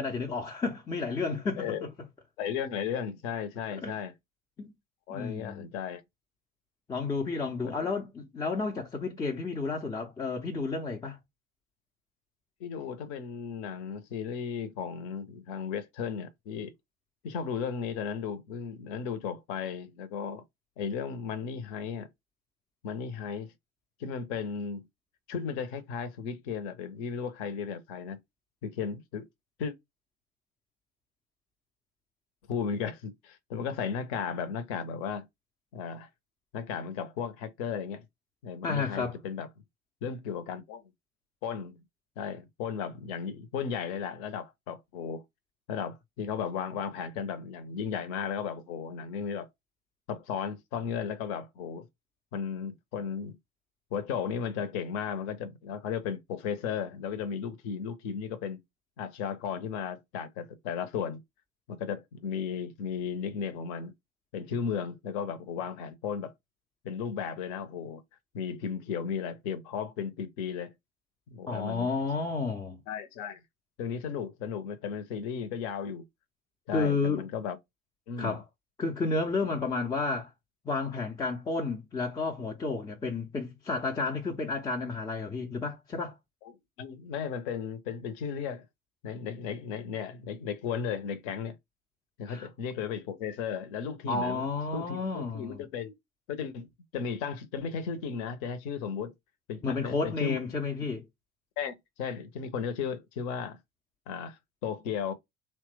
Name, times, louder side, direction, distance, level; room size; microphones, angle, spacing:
voice 1, 0.0-1.9 3.8-4.0 4.6-4.7 5.1-5.7 6.9-11.2 38.6-39.2 71.5-72.8 76.7-77.2 78.2-78.4 78.8-80.3 80.7-86.1 92.3-92.5 94.1-95.6 99.6-101.0, left 3 dB, 10° left, 0.3 m, -31 dB
voice 2, 2.4-4.1 5.1-6.0 7.6-7.9 12.6-16.7 17.2-20.4 20.8-22.1 22.8-23.5 24.0-24.8 25.3-28.2 28.6-29.3 29.6-29.7 32.5-35.3 35.7-36.1 36.5-38.0 38.4-39.5 40.0-40.8 41.4-41.7 42.2-45.2 45.7-49.5 50.1-51.9 52.3-53.3 53.9-58.6 59.0-61.2 61.7-63.9 64.3-66.3 66.8-68.0 68.3-70.7 71.3-71.9 72.9-73.4 73.8-76.0 76.7-77.6 78.1-78.4 86.4-86.5 86.8-88.6 89.0-91.6 92.2-94.4 94.7-95.9 96.3-99.1 99.5-100.4 101.6-103.6 104.1-105.1, left 7 dB, 55° left, 0.6 m, -35 dB
2.8 x 2.1 x 3.3 m
figure-of-eight pair, 60°, 41 cm